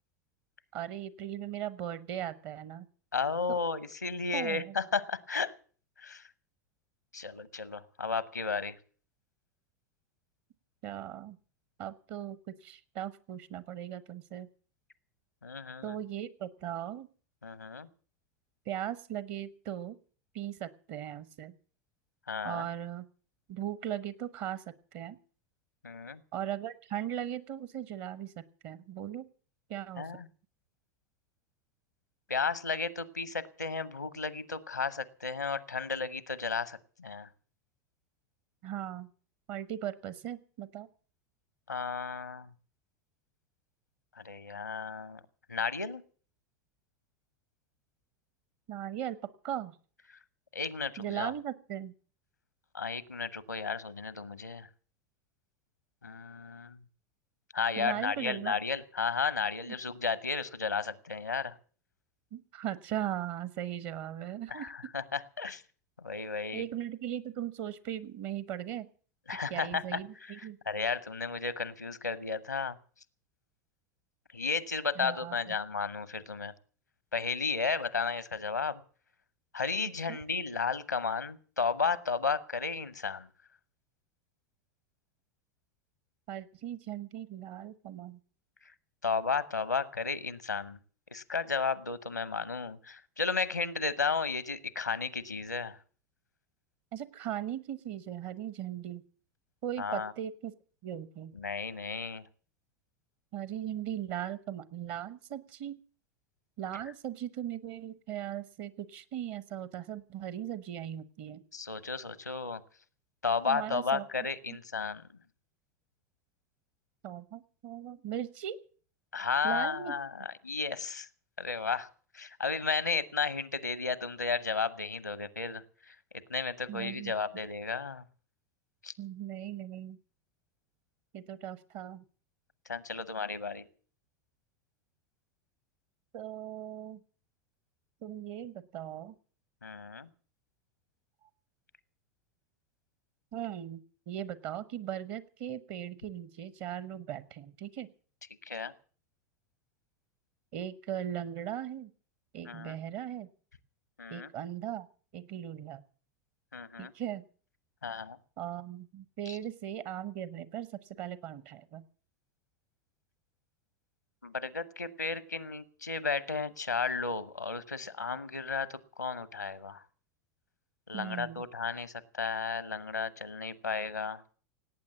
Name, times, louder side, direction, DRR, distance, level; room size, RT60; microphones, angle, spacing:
voice 1, 0.7-2.9 3.5-3.6 4.3-4.7 10.8-11.4 11.8-14.5 15.8-17.1 18.7-20.0 20.3-21.5 22.4-23.1 23.5-24.6 24.9-25.2 26.3-29.3 29.7-30.1 38.6-39.1 39.5-40.9 48.7-49.2 49.4-49.7 51.0-51.9 57.8-58.6 59.7-59.8 62.3-64.7 66.5-68.9 69.5-70.6 75.0-75.5 80.1-80.2 86.3-88.2 96.9-99.0 99.6-100.5 100.8-101.3 103.3-105.8 106.6-111.4 113.5-114.0 114.5-114.6 117.0-118.6 119.4-119.9 126.7-127.1 129.0-130.0 131.1-132.0 136.1-137.0 138.0-139.2 143.3-147.9 150.5-151.9 152.3-153.3 154.1-154.9 155.1-155.8 156.8-157.2 158.4-160.7 161.0-161.8 170.9-171.4, right 11 dB, 50° right, 17 dB, 1.0 m, -38 dB
voice 2, 3.1-5.5 6.0-6.3 7.1-8.8 15.4-15.9 17.4-17.9 22.3-22.7 25.8-26.2 30.0-30.3 32.3-37.3 41.7-42.5 44.2-45.2 45.5-46.0 50.5-51.3 52.7-54.7 56.0-56.8 57.5-61.5 64.5-65.6 66.0-66.6 69.3-72.8 74.3-76.5 77.1-78.8 79.5-83.3 89.0-90.8 91.1-95.8 99.8-100.1 101.3-102.2 111.5-112.6 113.2-115.0 119.1-121.1 121.4-126.0 126.3-128.0 128.8-128.9 132.7-133.6 139.6-140.1 148.4-148.7 152.4-152.8 154.0-154.3 156.5-156.9 157.8-158.2 159.3-159.4 164.2-169.8 170.9-174.2, left 5 dB, 85° left, 18 dB, 0.8 m, -33 dB
18.0 x 8.7 x 7.3 m, 0.43 s
figure-of-eight pair, 85°, 9 cm